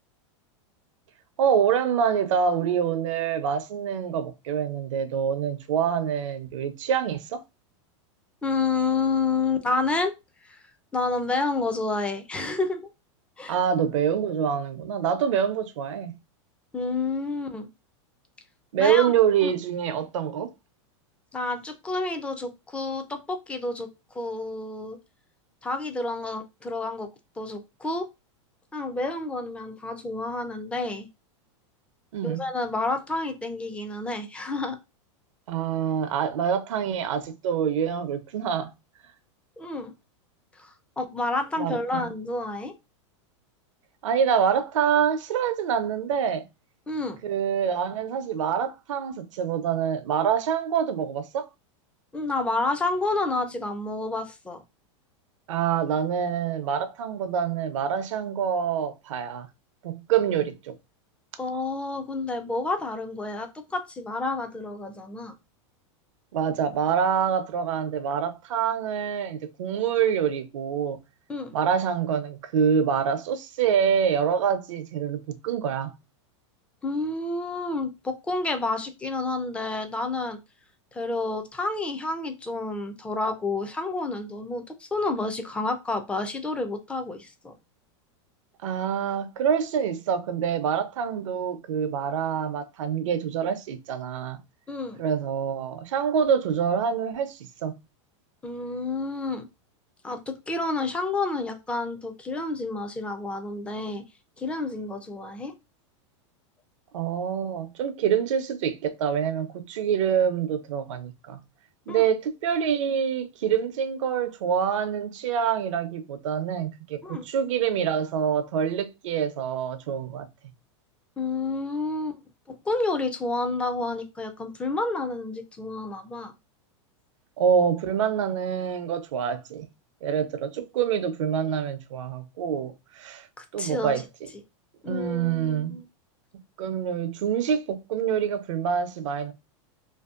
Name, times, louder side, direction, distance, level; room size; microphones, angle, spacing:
voice 1, 1.4-7.4 13.5-16.1 18.7-20.5 32.1-32.4 35.5-38.7 41.6-42.0 44.0-46.5 47.2-51.5 55.5-59.5 59.8-60.7 66.3-71.0 71.5-75.9 88.6-94.4 95.0-97.8 106.9-111.4 111.9-120.3 127.4-129.7 130.0-133.3 133.5-134.0 134.8-135.7 136.6-139.3, right 8 dB, 80° right, 0.5 m, -26 dB
voice 2, 8.4-10.1 10.4-10.6 10.9-12.9 13.4-13.6 16.7-17.7 18.8-19.1 19.4-19.5 21.3-23.9 24.1-25.0 25.6-27.1 27.4-28.1 28.7-31.1 32.2-34.8 39.6-39.9 40.6-42.8 46.9-47.2 52.1-54.6 61.4-65.3 71.3-71.5 76.8-80.4 80.9-87.5 94.7-95.0 98.4-99.5 100.0-104.0 104.4-105.5 111.9-112.1 117.0-117.2 121.2-122.2 122.5-126.3 133.4-134.0 134.8-135.9, left 3 dB, 5° left, 0.3 m, -29 dB
2.6 x 2.2 x 2.4 m
supercardioid pair, 135°, 16 cm